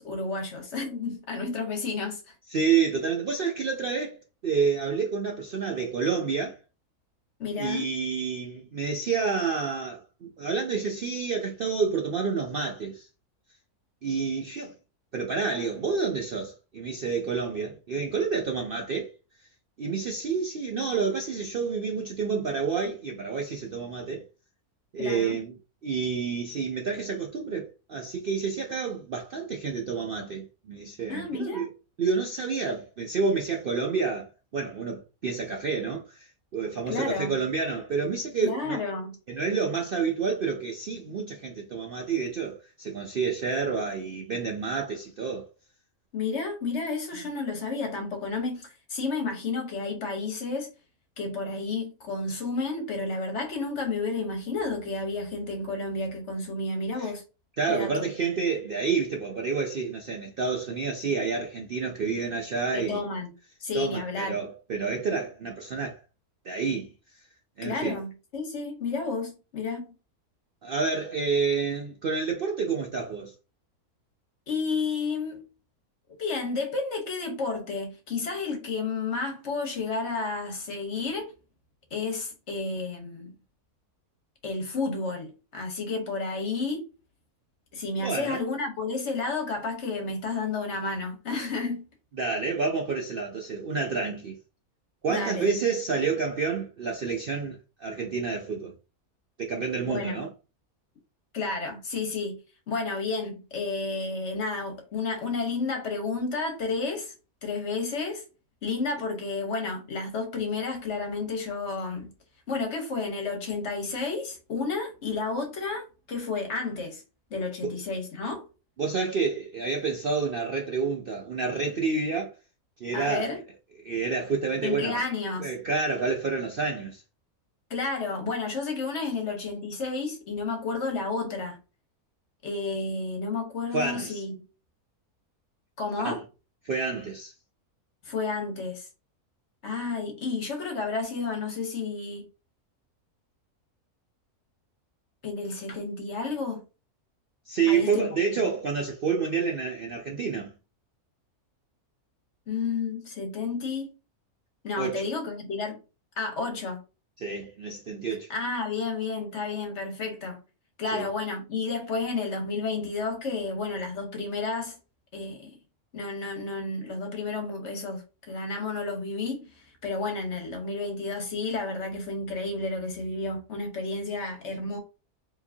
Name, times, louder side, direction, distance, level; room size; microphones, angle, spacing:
voice 1, 0.0-2.2 7.4-7.9 25.0-25.4 31.1-31.7 36.9-37.4 38.4-39.2 46.1-50.7 51.2-57.2 57.7-58.1 62.7-63.3 63.6-64.4 67.6-69.9 74.5-75.4 76.2-81.3 81.9-83.3 84.4-86.9 87.7-91.9 95.1-95.5 99.8-100.2 101.3-102.4 102.7-107.1 107.4-108.2 108.6-112.1 112.5-117.0 117.3-118.4 122.9-123.4 124.6-125.5 127.7-131.6 132.4-134.3 135.8-136.2 138.0-138.9 139.6-142.3 145.2-146.6 147.7-148.1 148.4-148.5 152.5-153.9 154.6-155.8 156.2-156.8 158.3-160.4 160.8-164.8 165.1-165.6 165.9-174.8, left 3 dB, 50° left, 1.4 m, -31 dB
voice 2, 2.5-6.6 7.6-13.1 14.0-14.7 15.1-19.1 19.8-24.2 24.9-25.5 25.8-31.7 32.0-36.3 36.5-38.8 39.3-45.5 57.0-57.1 57.6-63.0 63.7-66.0 66.4-66.9 67.6-68.0 70.6-73.3 88.0-88.4 92.2-94.4 95.0-98.7 99.4-100.3 117.6-117.7 118.8-122.3 122.8-123.3 123.8-125.0 125.4-127.0 133.7-134.2 136.0-136.2 136.6-137.3 147.5-150.5 154.8-155.1 157.2-158.3 160.9-161.1, right 5 dB, 65° right, 0.5 m, -29 dB
4.7 x 3.0 x 2.7 m
omnidirectional pair, 1.6 m